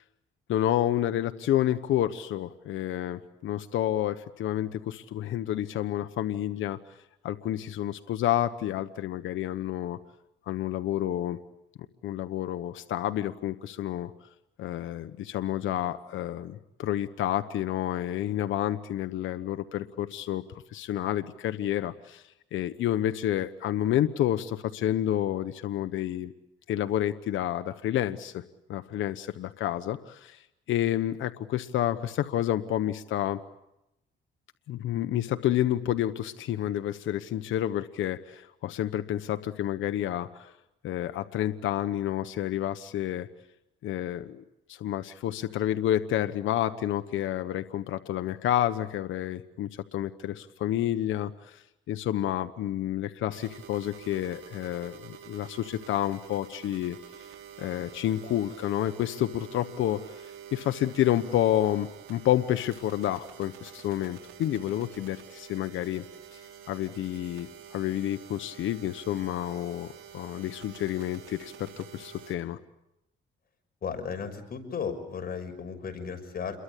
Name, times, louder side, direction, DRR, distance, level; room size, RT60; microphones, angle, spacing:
voice 1, 0.5-6.8 7.2-10.0 10.5-11.4 12.0-14.1 14.6-20.4 20.7-26.3 26.7-28.4 28.7-33.4 34.7-40.5 40.8-43.3 43.8-44.4 44.7-57.0 57.6-66.0 66.3-66.4 66.7-72.6, left 12 dB, 80° left, 9 dB, 1.1 m, -29 dB
sound 1, 53.3-72.4, right 9 dB, 85° right, 5.3 m, -48 dB
voice 2, 73.8-76.6, left 6 dB, 50° left, 6 dB, 6.2 m, -35 dB
28.5 x 22.5 x 8.4 m, 0.86 s
cardioid pair, 90°, 20 cm